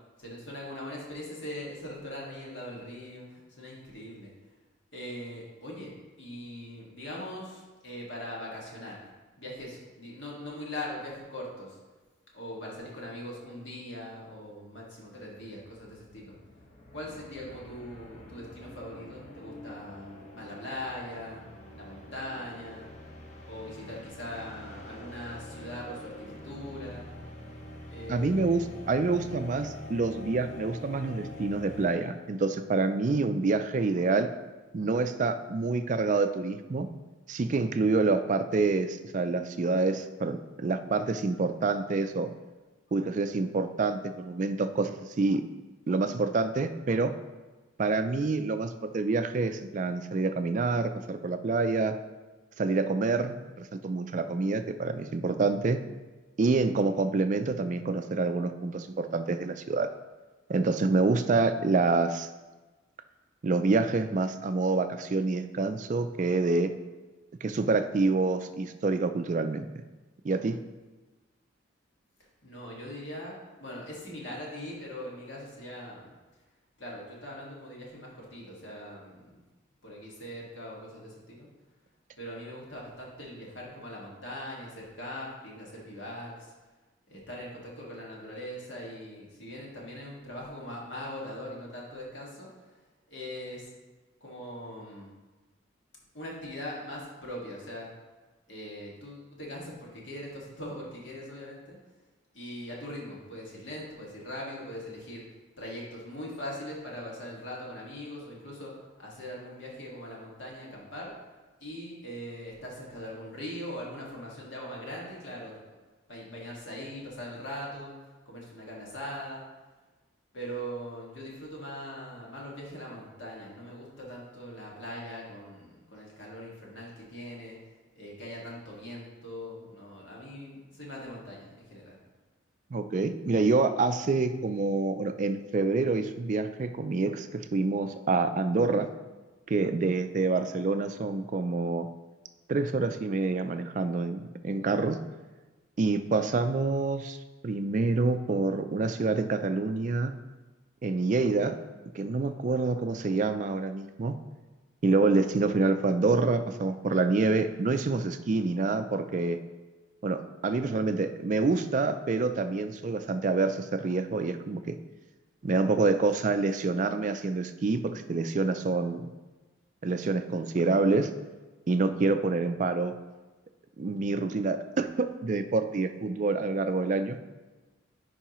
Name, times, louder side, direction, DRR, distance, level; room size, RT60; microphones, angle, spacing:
voice 1, 0.2-4.3 4.9-5.9 6.2-9.1 9.3-11.8 12.3-16.3 16.9-21.4 21.7-22.9 23.5-27.1 27.9-28.8 29.3-29.4 72.4-76.1 76.8-79.4 79.8-81.5 82.2-86.5 87.1-92.5 93.1-93.7 94.2-95.1 96.1-97.9 98.5-101.8 102.3-105.2 105.6-111.1 111.6-115.5 116.1-118.0 118.3-119.4 120.3-127.6 128.0-132.0, left 1 dB, 60° left, -3 dB, 1.9 m, -41 dB
sound 1, 15.3-32.5, left 1 dB, 35° left, 0.9 m, -46 dB
voice 2, 28.1-34.3 34.7-36.9 37.3-42.3 42.9-45.4 45.9-47.1 47.8-52.0 52.6-55.8 56.4-59.9 60.5-62.3 63.4-66.7 67.4-69.8 70.2-70.6 132.7-138.9 139.5-141.9 142.5-145.0 145.8-147.2 147.4-150.1 150.8-151.6 151.9-154.2 154.8-159.4 160.0-164.8 165.4-169.0 169.8-171.1 171.7-172.9 173.8-177.2, right 3 dB, 40° right, 9 dB, 0.3 m, -27 dB
10.0 x 4.8 x 3.0 m, 1.2 s
head